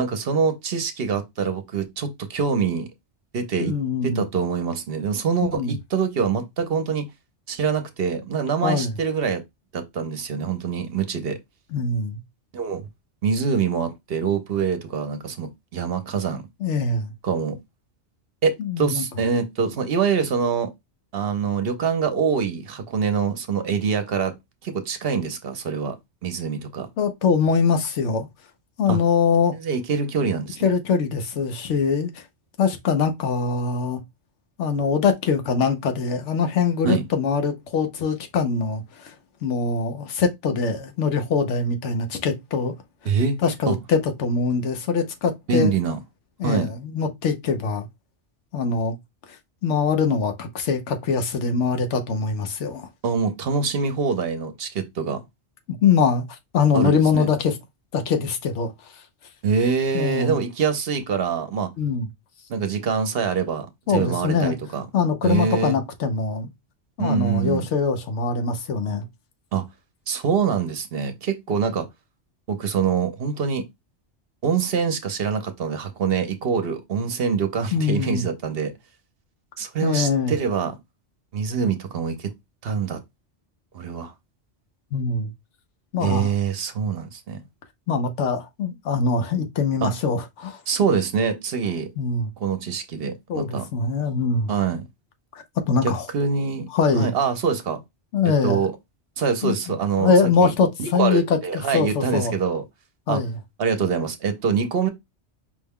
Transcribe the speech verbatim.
なんかその知識があったら僕ちょっと興味出てう行ってたんと思いますね。でもそうん。うの行っん。た時は全く本当に知らなくて、なんか名前知っはい。てるぐらいだったんですよね。本当に無知で。うん。でも湖もあってロープウェイとかなんかその山火山ええ。とかも、えっと、すなんか、えっと、そのいわゆるその、あの旅館が多い箱根のそのエリアから結構近いんですか、それは湖とか。だと思いますよ。ああ、全の、然行ける距離なんですね。行ける距離ですし、確かなんか、あの、小田急かなんかで、あの辺ぐるっはい。と回る交通機関の、もう、セットで乗り放題みたいなチケット、え確か売っあ、てたと思うんで、それ使って、便利な。えはい。ー乗っていけば、あの、回るのは格制、格安で回れたと思いますよ。あ、もう楽しみ放題のチケットがまあ、あの、ある乗りんですね。物だけ、だけですけど、えええでも行きやすいから、まあ、うん。なんか時間さえあればそう全部回れたりですね。とか。あの、車とかなええくても、うんうあの、要所んうん。要所回れますよね。あ、そうなんですね。結構なんか、僕その、本当に温泉しか知らなかったので、箱根イコール温泉旅館うってイメージだん。ったんで、それを知ってれええば、湖とかも行けたんだ、俺は。うん。まあ、ええそうなんですね。まあ、また、あの、行ってみましあ、ょそうですね。次、う。うん。この知識で、そうですまた。ね。うん。はい。あとなんか、ほ逆に、はい。はい。あ、そうですか。えっえと、さ、そうです。あの、ええ、さっきもう一つ、にこある言いかけ、って、はい、そう言ったんですけそうそど、う。はあ、い。ありがとうございます。えっと、にこめ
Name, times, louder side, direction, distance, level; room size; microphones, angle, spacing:
voice 1, 0.0-2.9 3.3-3.8 4.0-7.0 7.5-9.4 9.7-11.4 12.5-12.9 13.2-16.5 17.2-17.6 18.4-20.7 21.1-24.3 24.6-26.0 26.2-26.9 28.9-29.0 29.6-30.6 36.8-37.0 43.1-43.4 43.7-43.8 45.5-46.0 46.4-46.7 53.0-55.2 56.7-57.3 59.4-61.7 62.5-64.8 65.2-65.8 67.0-67.7 69.5-69.7 70.1-71.9 72.5-73.6 74.4-78.7 79.6-80.7 81.3-82.3 82.6-83.0 83.7-84.1 86.0-87.4 89.8-89.9 90.7-91.9 92.4-93.7 94.5-94.8 95.8-97.8 98.4-98.7 99.2-100.1 100.4-100.5 100.8-102.6 103.1-103.2 103.6-104.9, right 6 dB, 60° right, 0.8 m, -24 dB
voice 2, 3.6-4.2 5.4-5.7 8.6-8.9 11.7-12.2 16.6-17.1 18.6-19.0 27.0-28.3 28.8-29.5 30.2-30.3 30.6-32.2 32.6-34.0 34.6-39.1 39.4-42.7 43.4-45.7 46.4-47.9 48.5-49.0 49.3-49.4 49.6-52.9 55.8-56.2 56.5-57.5 57.9-59.0 59.9-60.4 61.8-62.1 63.9-64.6 64.9-66.5 67.0-69.0 77.7-78.3 79.8-80.3 84.9-85.3 85.9-86.3 87.9-90.6 92.0-92.3 93.3-94.5 95.7-96.1 96.7-97.1 98.1-98.6 99.4-102.3 103.1-103.4, left 5 dB, 85° left, 1.1 m, -23 dB
5.0 x 2.2 x 3.5 m
omnidirectional pair, 1.2 m